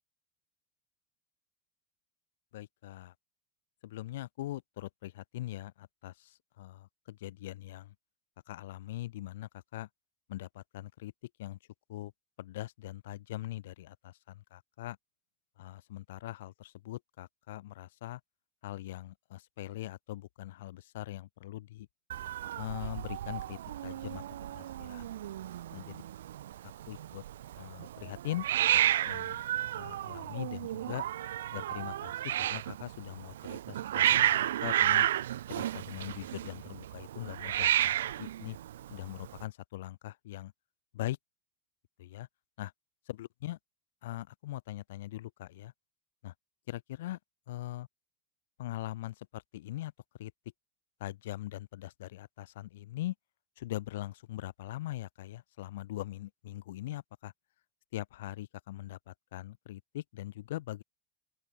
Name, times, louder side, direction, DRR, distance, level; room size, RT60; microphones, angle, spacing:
voice 1, 2.5-3.1 3.8-7.9 8.5-9.9 10.3-11.1 11.4-11.6 11.9-12.1 12.4-15.0 15.6-18.2 18.6-21.9 22.6-24.2 24.5-25.1 25.7-26.0 26.9-27.2 27.6-28.5 28.7-29.4 29.8-31.1 31.5-32.1 32.5-35.1 35.5-38.6 38.9-40.5 40.9-41.2 42.0-42.3 42.6-42.7 43.1-43.6 44.0-45.7 46.2-46.3 46.7-47.2 47.5-47.9 48.6-49.9 50.2-50.3 51.0-53.1 53.6-57.3 57.9-60.8, left 15 dB, 80° left, 3.5 m, -41 dB
Hiss, 22.1-39.4, right 12 dB, 90° right, 0.7 m, -32 dB
open air
supercardioid pair, 105°, 0 cm